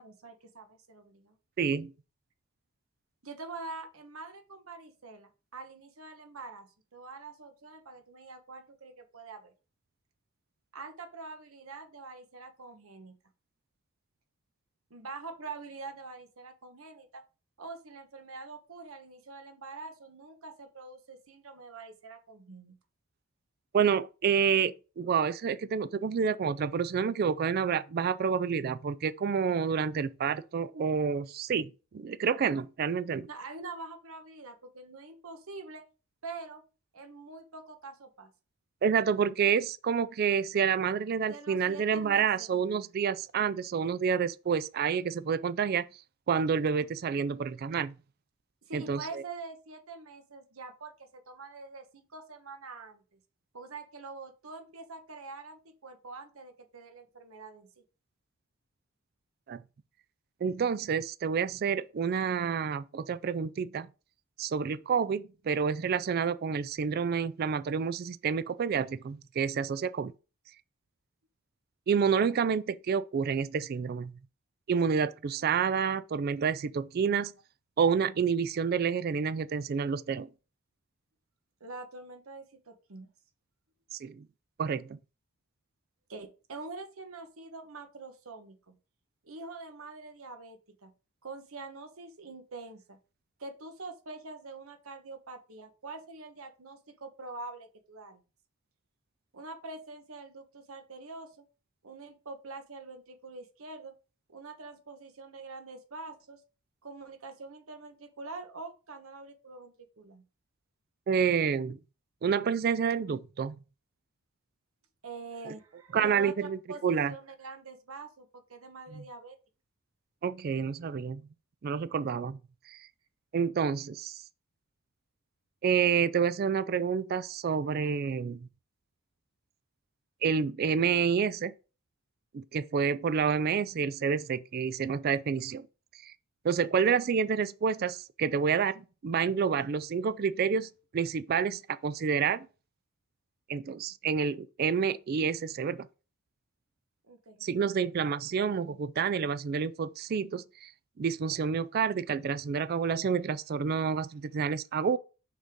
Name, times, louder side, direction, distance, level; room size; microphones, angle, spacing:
voice 1, 0.0-1.4 3.2-9.5 10.7-13.1 14.9-17.2 17.6-22.7 33.3-35.8 36.2-36.6 36.9-38.3 41.3-42.2 42.5-42.6 48.6-53.2 53.5-57.7 81.6-83.1 86.1-88.7 89.2-90.9 91.2-93.0 93.4-98.2 99.3-101.4 101.8-103.9 104.3-106.4 106.8-110.2 115.0-119.4 147.1-147.4, right 3 dB, 75° right, 1.1 m, -45 dB
voice 2, 1.6-1.9 23.7-33.3 38.8-45.9 46.3-47.9 48.7-49.2 59.5-59.6 60.4-63.9 64.4-70.1 71.9-74.1 74.7-77.3 77.8-80.3 83.9-84.3 84.6-85.0 111.1-111.8 112.2-113.6 115.5-115.6 115.9-117.1 118.9-119.0 120.2-121.2 121.6-122.4 122.7-122.8 123.3-124.2 125.6-128.5 130.2-131.5 132.3-135.6 136.0-136.1 136.4-142.5 143.5-145.8 147.4-150.7 151.0-155.0, right 6 dB, 45° right, 0.3 m, -29 dB
6.4 x 5.1 x 3.6 m
head